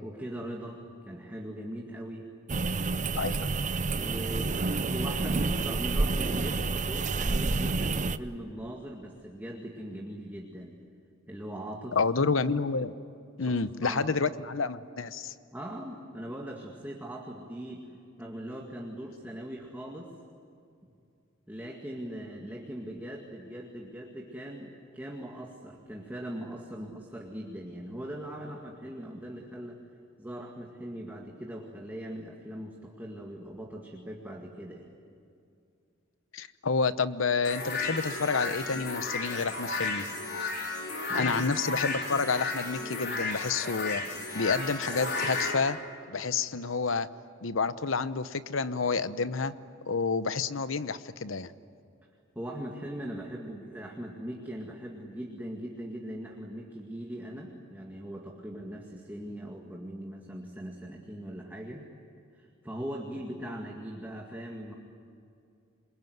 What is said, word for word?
وكده رضا كان حلو جميل قوي. ايوه واحده من التغييرات اللي في فيلم الناظر بس بجد كان جميل جدا، اللي هو عاطف. او دوره جميل هو امم لحد دلوقتي معلق مع الناس. اه انا بقول لك شخصيه عاطف دي رغم ان هو كان دور ثانوي خالص، لكن لكن بجد بجد بجد كان كان مؤثر، كان فعلا مؤثر مؤثر جدا يعني. هو ده اللي عمل احمد حلمي، او ده اللي خلى ظهر احمد حلمي بعد كده وخلاه يعمل افلام مستقله ويبقى بطل شباك بعد كده يعني. هو طب انت بتحب تتفرج على ايه تاني ممثلين غير احمد حلمي؟ انا عن نفسي بحب اتفرج على احمد مكي جدا، بحسه بيقدم حاجات هادفه، بحس ان هو بيبقى على طول عنده فكره ان هو يقدمها، وبحس ان هو بينجح في كده يعني. هو احمد حلمي انا بحبه، احمد مكي انا بحبه جدا جدا جدا، لان احمد مكي جيلي انا يعني، هو تقريبا نفس سني او اكبر مني مثلا بسنه سنتين ولا حاجه، فهو الجيل بتاعنا جيل بقى فاهم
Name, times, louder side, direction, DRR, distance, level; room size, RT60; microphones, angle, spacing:
voice 1, 0.0-2.3 4.0-10.8 11.3-12.0 13.4-14.2 15.5-17.9 18.2-20.1 21.5-29.8 30.2-34.9 41.1-41.6 52.4-61.8 62.3-64.7, right 1 dB, 10° right, 0 dB, 2.1 m, -40 dB
sound 1, 2.5-8.2, right 3 dB, 40° right, 0.7 m, -29 dB
voice 2, 3.2-3.5 11.9-12.9 13.4-15.3 36.3-40.1 41.1-44.0 44.3-45.8 46.1-47.1 47.4-49.5 49.9-51.5, left 4 dB, 85° left, 13 dB, 0.9 m, -29 dB
sound 2, 37.4-45.5, left 3 dB, 60° left, 4.7 m, -33 dB
27.5 x 22.0 x 9.4 m, 2.4 s
head